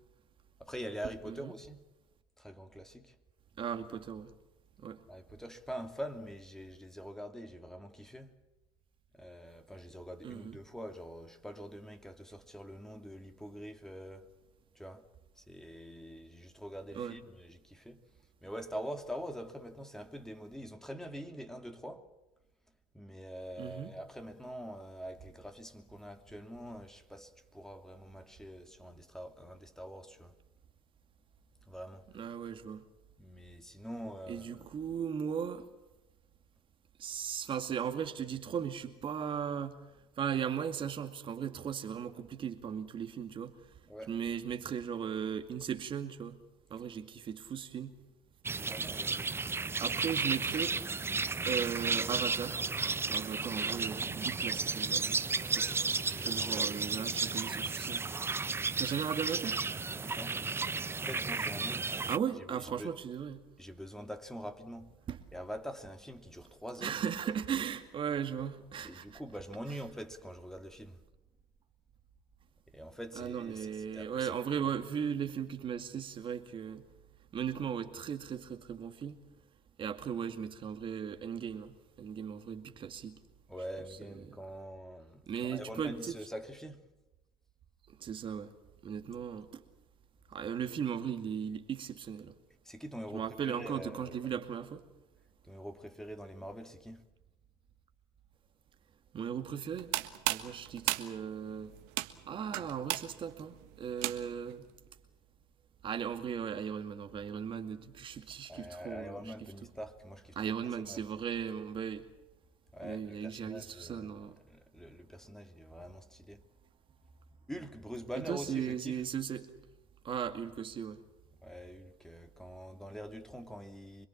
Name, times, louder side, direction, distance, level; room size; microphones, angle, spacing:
voice 1, 0.6-1.8 2.4-3.1 5.1-8.3 9.1-14.3 14.7-15.0 15.4-18.0 18.4-22.1 22.9-30.3 31.7-32.1 33.2-34.7 43.9-44.2 48.5-49.5 56.0-57.2 59.9-60.4 61.1-62.1 62.5-63.0 63.6-64.9 65.3-67.0 68.8-71.0 72.7-74.7 83.5-86.8 92.6-94.3 95.4-97.0 108.5-110.4 110.8-111.0 112.7-114.1 114.5-116.4 117.5-119.0 121.4-124.1, equal, 5° left, 2.8 m, -45 dB
voice 2, 3.6-4.3 4.8-5.0 10.2-10.6 16.9-17.2 23.6-23.9 32.1-32.8 34.3-35.7 37.0-39.8 40.2-43.5 44.1-46.4 46.7-47.9 49.8-50.7 51.4-52.6 53.1-55.7 56.1-58.0 58.8-59.6 62.1-63.4 65.1-65.2 66.8-69.2 73.2-76.8 77.3-79.2 79.8-83.2 84.3-84.4 85.3-86.1 88.0-88.5 88.8-89.6 90.3-92.3 93.1-94.8 99.1-99.9 100.3-101.7 102.3-104.6 105.8-109.3 110.4-112.0 112.8-114.4 118.3-119.5 120.0-121.0, right 8 dB, 45° right, 2.2 m, -37 dB
sound 1, 48.4-62.2, right 4 dB, 20° right, 0.8 m, -33 dB
sound 2, 99.7-104.5, right 17 dB, 75° right, 1.5 m, -36 dB
26.0 x 22.0 x 7.3 m
hypercardioid pair, 70°, 12 cm